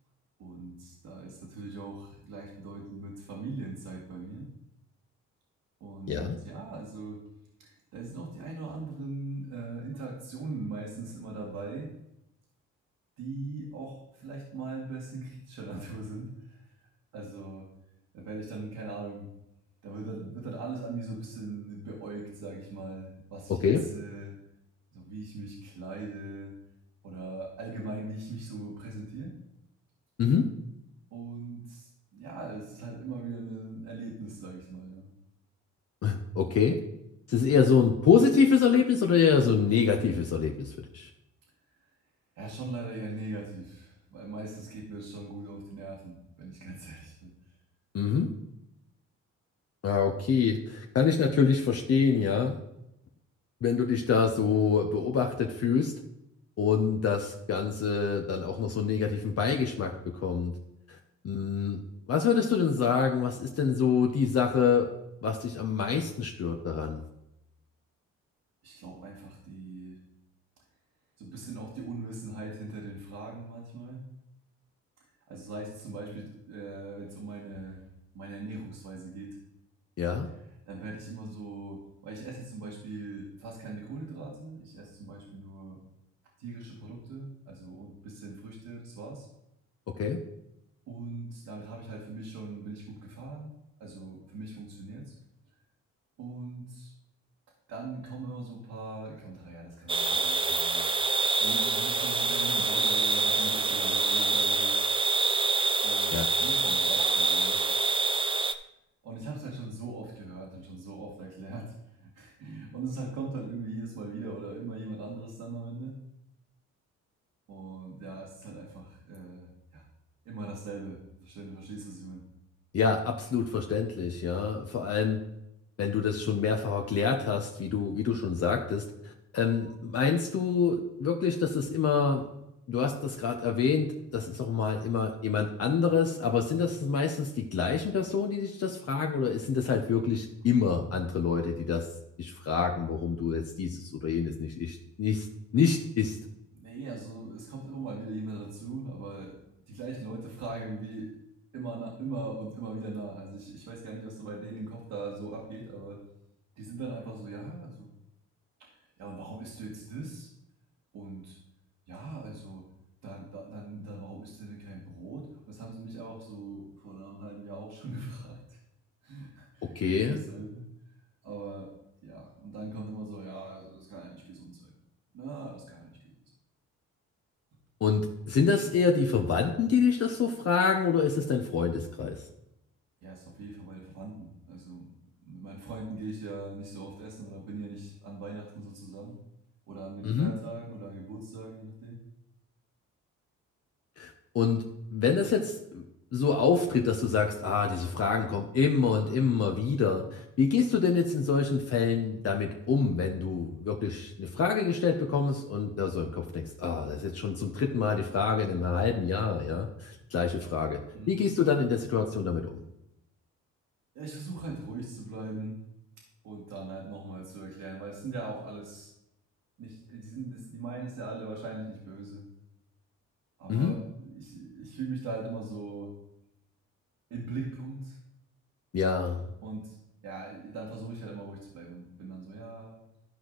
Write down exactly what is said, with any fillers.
Und da ist natürlich auch gleichbedeutend mit Familienzeit bei mir. Und Ja. ja, also da sind auch die ein oder anderen äh, Interaktionen meistens immer dabei, die auch vielleicht mal ein bisschen kritischer Natur sind. Also, wenn ich dann, keine Ahnung, da wird dann, wird dann alles an mir so ein bisschen beäugt, sage ich mal, was ich Okay. esse, so wie ich mich kleide oder allgemein, wie ich mich so präsentiere. Mhm. Und ja, es ist halt immer wieder ein Erlebnis, sage ich mal. Ja. Okay. Ist das eher so 'n positives Erlebnis oder eher so 'n negatives Erlebnis für dich? Ja, schon leider eher negativ, weil meistens geht mir das schon gut auf die Nerven, wenn ich ganz ehrlich bin. Mhm. Ah, okay. Kann ich natürlich verstehen, ja, wenn du dich da so beobachtet fühlst und das Ganze dann auch noch so 'n negativen Beigeschmack bekommt. Hm, was würdest du denn sagen, was ist denn so die Sache, was dich am meisten stört daran? Ich glaube einfach die, so ein bisschen auch die Unwissenheit hinter den Fragen manchmal. Also sei es zum Beispiel, äh, wenn es um meine, meine Ernährungsweise geht, Ja? dann werde ich immer so, weil ich esse zum Beispiel fast keine Kohlenhydrate, ich esse zum Beispiel nur tierische Produkte, also und ein bisschen Früchte, das war's. Okay. Und damit habe ich halt für mich schon, bin ich gut gefahren, also für mich funktioniert's. Und dann kommen immer so ein paar Kommentare, ja, das kann doch nicht sein. Und warum isst du so wenig Eier? Warum bist du so übergewichtig? Und Ja. dies und das und jenes. Und ich habe es halt schon so oft gehört und schon so oft erklärt. Und es halt kommt dann irgendwie jedes Mal wieder oder immer jemand anderes dann am Ende. Und ja, es ist halt einfach äh, ja, immer dasselbe. Verstehst, verstehst du, was ich meine? Ja, absolut verständlich, ja. Vor allem, wenn du das schon mehrfach erklärt hast, wie du wie du schon sagtest. Ähm, meinst du wirklich, dass es immer du hast das grad erwähnt, das ist auch mal immer jemand anderes, aber sind das meistens die gleichen Personen, die dich das fragen, oder sind das halt wirklich immer andere Leute, die das dich fragen, warum du jetzt dieses oder jenes nicht isch nicht nicht isst? Nee, also es kommt immer mal wieder jemand dazu, aber die gleichen Leute fragen irgendwie immer, nach, immer und immer wieder nach. Also ich, ich weiß gar nicht, was so bei denen im Kopf da so abgeht, aber die sind dann einfach so, ja, also, ja, und warum isst du jetzt das? Und ja, also, dann, dann, dann, dann warum isst du denn kein Brot? Und das haben sie mich auch so vor einem halben Jahr auch schon gefragt. Genau Okay. dasselbe. Aber ja, und dann kommt immer so, ja, also das kann ja nicht gesund sein. Na, das kann ja nicht gesund sein. Und sind das eher die Verwandten, die dich das so fragen, oder ist es dein Freundeskreis? Ja, ist auf jeden Fall meine Verwandten. Also mit meinen Freunden gehe ich ja nicht so oft essen oder bin ja nicht an Weihnachten so zusammen. Oder an den Mhm. Feiertagen oder an Geburtstagen, je nachdem. Und wenn es jetzt so auftritt, dass du sagst: „Ah, diese Fragen kommen immer und immer wieder“, wie gehst du denn jetzt in solchen Fällen damit um, wenn du wirklich eine Frage gestellt bekommst und da so im Kopf denkst: „Ah, das ist jetzt schon zum dritten Mal die Frage in einem halben Jahr, ja, gleiche Frage.“ Wie Mhm. gehst du dann in der Situation damit um? Ja, ich versuche halt ruhig zu bleiben und dann halt nochmal zu erklären, weil es sind ja auch alles nicht, die sind, die meinen es ja alle wahrscheinlich nicht böse. Aber Mhm. ich, ich fühle mich da halt immer so im Blickpunkt Ja. und ja, dann versuche ich halt immer ruhig zu bleiben und bin dann so, ja.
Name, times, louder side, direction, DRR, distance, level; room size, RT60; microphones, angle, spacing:
voice 1, 0.4-4.5 5.8-7.2 7.6-11.9 13.2-16.6 17.1-17.6 18.1-19.3 19.8-24.3 24.9-26.5 27.0-29.3 31.1-35.1 42.4-47.3 68.6-70.0 71.2-74.0 75.3-77.8 78.1-79.4 80.7-85.8 86.4-89.3 90.9-93.5 93.8-95.1 96.2-96.9 97.7-104.8 105.8-107.7 109.0-115.9 117.5-119.8 120.3-122.2 146.5-151.1 151.5-156.0 156.6-157.9 158.6-160.3 160.9-161.4 161.9-162.6 163.0-168.6 169.0-170.7 171.2-171.7 172.0-174.7 175.1-176.1 183.0-184.9 185.2-189.2 189.7-192.0 210.9-211.3 213.9-215.6 216.2-218.9 219.6-222.2 223.4-225.9 227.1-228.0 229.4-229.8 230.0-232.9, right 3 dB, 90° right, -4 dB, 2.0 m, -40 dB
voice 2, 36.0-36.8 37.3-41.1 47.9-48.3 49.8-52.6 53.6-55.9 56.6-60.5 61.2-61.8 62.1-64.9 65.2-67.0 80.0-80.3 90.0-90.2 106.1-106.3 122.7-125.2 125.8-132.2 132.7-141.9 142.2-145.3 145.5-146.2 169.7-170.2 177.8-182.3 190.0-190.3 194.0-194.6 194.9-195.8 196.1-210.8 211.1-212.6 223.5-223.7 228.7-229.2, left 6 dB, 50° left, 3 dB, 0.9 m, -26 dB
sound 1, 99.9-108.5, right 3 dB, 15° right, 0.5 m, -26 dB
13.0 x 4.9 x 3.9 m, 0.83 s
cardioid pair, 90°, 30 cm